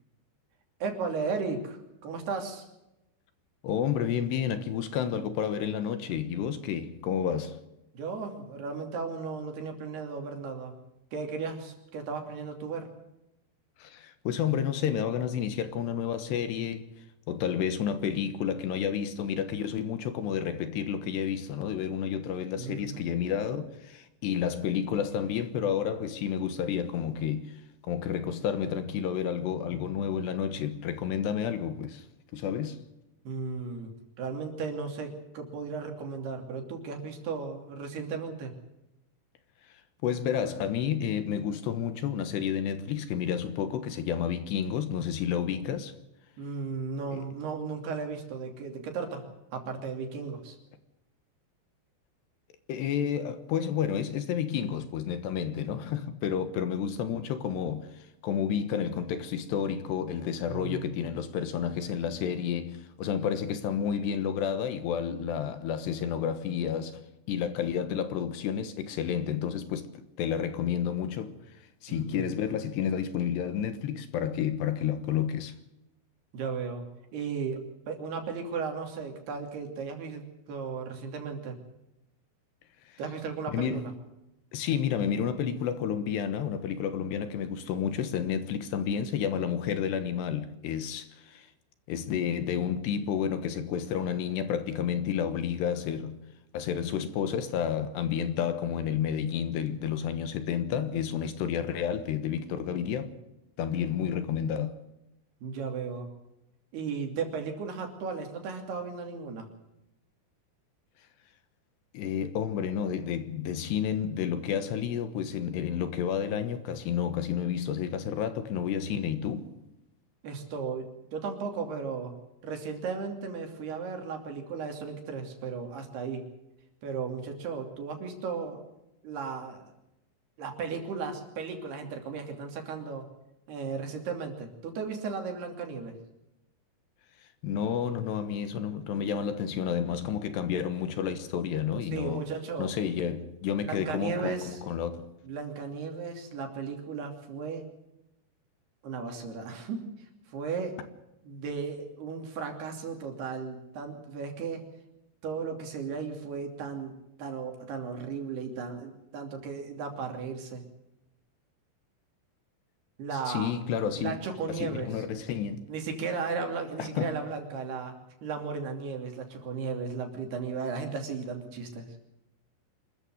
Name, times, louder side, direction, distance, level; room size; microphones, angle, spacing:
voice 1, 0.8-2.6 7.9-10.7 11.1-12.9 22.5-23.0 33.3-33.9 34.2-38.5 46.4-49.2 49.5-50.6 60.4-61.1 71.9-72.2 76.3-76.8 77.1-81.6 83.0-83.9 105.4-106.1 106.7-109.5 120.2-122.1 122.4-126.3 126.8-128.6 129.0-129.6 130.4-133.1 133.5-136.0 141.9-142.7 143.5-144.6 145.3-147.7 148.8-149.9 150.3-150.8 151.2-154.6 155.2-156.9 157.2-160.6 163.0-163.5 164.0-164.9 165.7-168.0 168.2-171.9, right 5 dB, 65° right, 4.7 m, -35 dB
voice 2, 3.6-7.6 13.8-16.9 17.3-27.6 27.9-32.0 32.3-32.8 40.0-45.9 47.1-47.3 52.7-67.0 67.3-69.9 70.2-71.4 71.8-75.5 82.9-83.0 83.5-84.0 84.5-91.5 91.9-96.2 96.5-103.1 103.6-104.8 111.9-119.5 137.4-142.2 142.6-145.1 163.3-165.6 166.8-167.1, left 8 dB, 75° left, 3.2 m, -30 dB
26.0 x 14.0 x 7.9 m
omnidirectional pair, 5.3 m